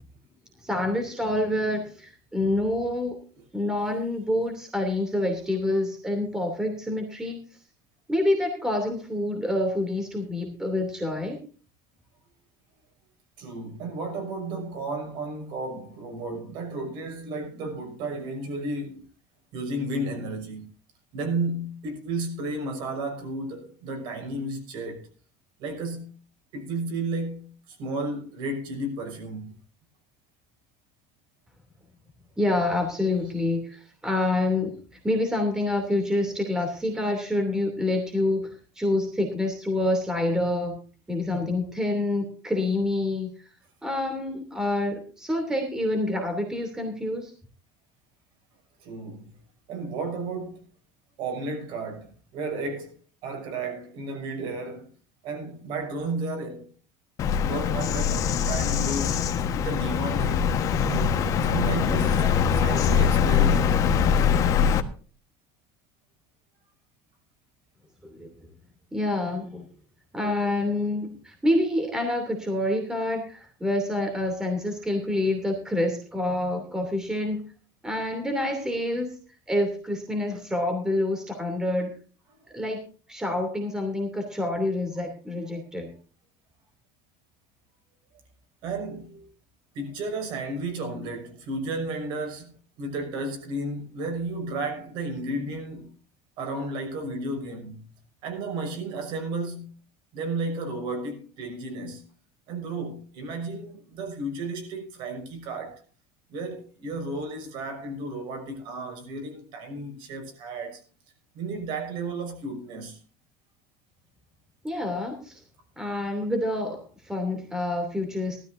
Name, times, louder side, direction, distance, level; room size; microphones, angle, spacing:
voice 1, 0.6-3.2 3.5-7.4 8.1-11.4 32.4-34.8 35.0-40.8 41.1-43.3 43.8-47.3 68.0-68.3 68.9-69.7 70.1-77.4 77.8-79.2 79.5-81.9 82.5-85.9 114.6-115.4 115.8-118.4, left 1 dB, 5° right, 2.9 m, -27 dB
voice 2, 13.4-19.0 19.5-20.7 21.1-25.1 25.6-26.1 26.5-29.6 41.3-41.5 48.8-49.3 49.7-50.6 51.2-54.9 55.2-56.7 57.4-59.2 59.5-60.5 60.9-63.9 82.3-82.5 88.6-89.3 89.7-95.9 96.4-97.9 98.2-99.7 100.1-102.0 102.5-105.8 106.3-110.8 111.3-113.0, right 2 dB, 55° right, 6.4 m, -33 dB
Bird vocalization bird call bird song, 57.2-64.8, left 7 dB, 35° left, 1.3 m, -23 dB
19.0 x 13.5 x 2.7 m
cardioid pair, 160°, 9 cm